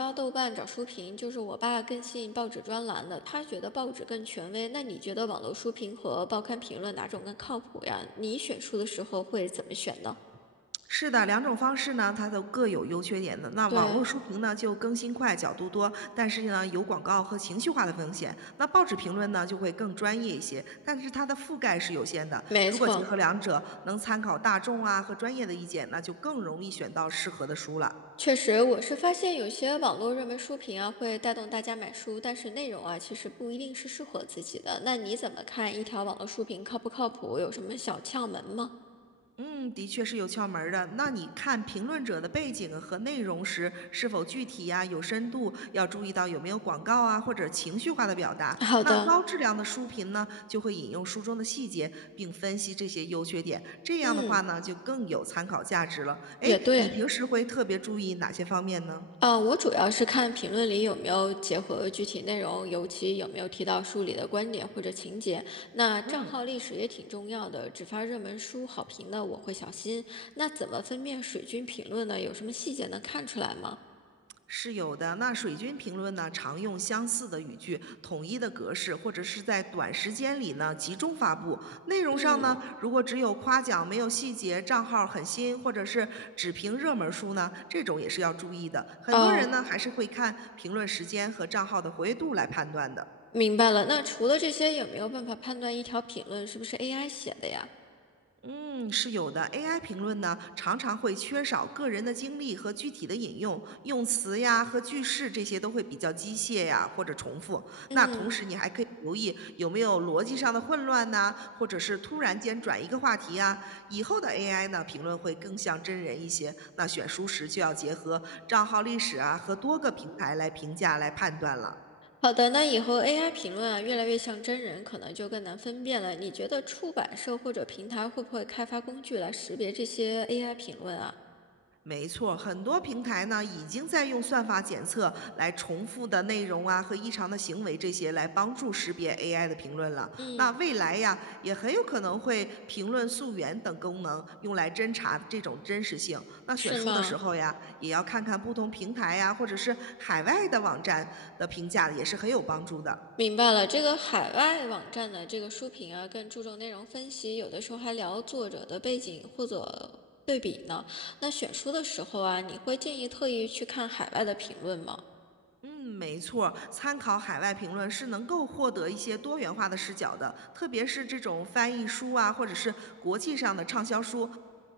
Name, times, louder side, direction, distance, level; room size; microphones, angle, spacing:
voice 1, 0.0-10.2 13.7-14.0 22.5-23.0 28.2-38.7 48.6-49.1 54.0-54.4 56.4-56.9 59.2-73.8 82.1-82.6 89.1-89.5 93.3-97.7 107.9-108.3 122.2-131.1 140.2-140.5 146.6-147.1 153.2-159.9 160.3-165.0, left 3 dB, 25° left, 0.5 m, -31 dB
voice 2, 10.9-27.9 39.4-48.6 48.8-59.1 66.1-66.3 74.5-93.0 98.4-121.7 131.9-153.0 165.6-174.4, right 5 dB, 55° right, 0.7 m, -31 dB
23.0 x 19.5 x 8.3 m
head